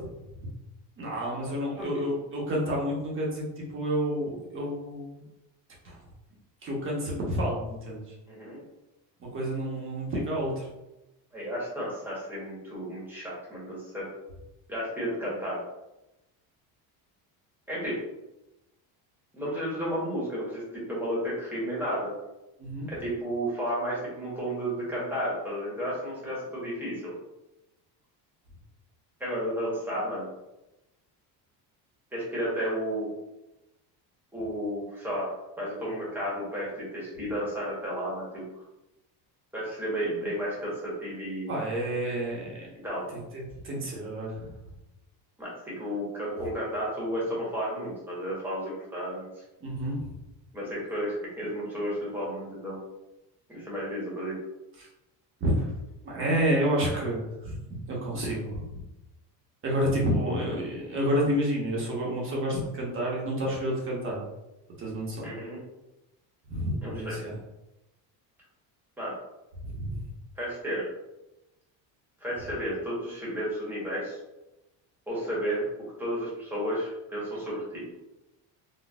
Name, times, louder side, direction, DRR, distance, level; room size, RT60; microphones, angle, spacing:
voice 1, 1.0-5.1 5.8-6.0 6.6-8.0 9.2-10.7 22.6-22.9 41.5-42.7 43.1-44.5 49.6-50.0 54.8-54.9 55.4-55.7 56.0-57.5 57.9-58.7 59.6-64.2 64.8-65.3 66.5-67.3 69.6-70.0, equal, 30° right, -3 dB, 0.9 m, -29 dB
voice 2, 8.3-8.6 11.3-14.1 14.7-15.6 17.7-18.0 19.3-22.1 22.9-27.1 29.2-30.3 32.1-33.1 34.3-38.5 39.5-41.5 42.8-43.0 45.4-49.3 50.5-52.8 53.5-54.4 65.2-65.6 66.8-67.2 69.0-69.1 70.4-70.8 72.2-74.2 75.1-75.6 76.0-77.9, equal, 5° right, -7 dB, 1.1 m, -32 dB
4.1 x 2.2 x 2.3 m, 0.95 s
cardioid pair, 150°, 43 cm